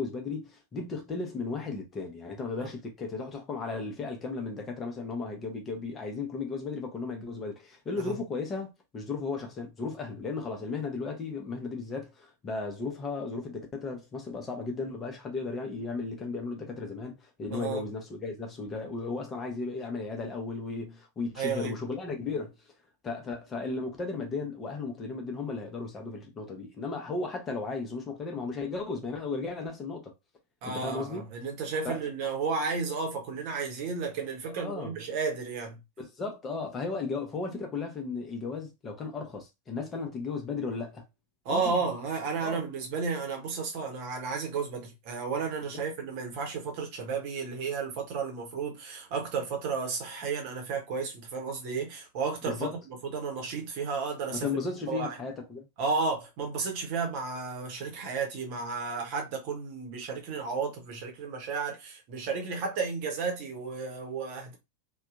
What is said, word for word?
بدري دي بتختلف من واحد للتاني، يعني انت ما تقدرش تك- تقعد تحكم على الفئه الكامله من الدكاتره مثلا ان هم هيتجوزوا بيتجوزوا- عايزين كلهم يتجوزوا بدري فكلهم هيتجوزوا بدري، اللي ظروفه كويسه مش ظروفه هو شخصيا، ظروف اهله، لان خلاص المهنه دلوقتي المهنه دي بالذات بقى ظروفها ظروف الدكاتره في مصر بقى صعبه جدا، ما بقاش حد يقدر يع- يعمل اللي كان بيعمله الدكاتره زمان، ان هو اه يجوز نفسه ويجهز نفسه ويجا- وهو اصلا عايز يعمل عياده الاول وي- ايوه ويتشهر ايوه وشغلانه كبيره. ف- ف- فاللي مقتدر ماديا واهله مقتدرين ماديا هم اللي هيقدروا يساعدوه في النقطه دي، انما هو حتى لو عايز ومش مقتدر ما هو مش هيتجوز، ما هو رجعنا لنفس النقطه. انت فاهم اه اه قصدي؟ ان انت ف شايف ان إن هو عايز اه فكلنا عايزين، لكن الفكره ان هو اه مش قادر يعني. بالظبط اه فهو الجو... فهو الفكره كلها في ان الجواز لو كان ارخص الناس فعلا بتتجوز بدري ولا لا؟ اه اه اه انا انا اه بالنسبه لي، انا بص يا اسطى، انا انا عايز اتجوز بدري. آه، اولا انا بالظبط. شايف ان ما ينفعش فتره شبابي اللي هي الفتره اللي المفروض اكتر فتره صحيا انا فيها كويس، انت فاهم قصدي ايه، واكتر فتره بالظبط المفروض انا نشيط فيها اقدر ما اسافر تنبسطش فيها في فيها. حياتك وكده. اه اه ما انبسطش فيها مع شريك حياتي، مع حد اكون بيشاركني العواطف، بيشاركني المشاعر، بيشاركني حتى انجازاتي و...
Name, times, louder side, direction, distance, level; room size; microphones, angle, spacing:
voice 1, 0.0-22.6 23.0-30.1 30.6-31.2 31.8-32.1 34.5-35.0 36.0-41.1 41.5-41.8 42.4-42.6 45.7-45.8 52.5-52.7 54.3-55.7, left 4 dB, 25° left, 0.8 m, -35 dB
voice 2, 17.5-17.8 21.4-21.7 30.6-35.8 41.4-54.5 54.9-55.2 55.8-64.6, right 5 dB, 45° right, 0.9 m, -33 dB
2.7 x 2.3 x 2.4 m
figure-of-eight pair, 90°, 0 cm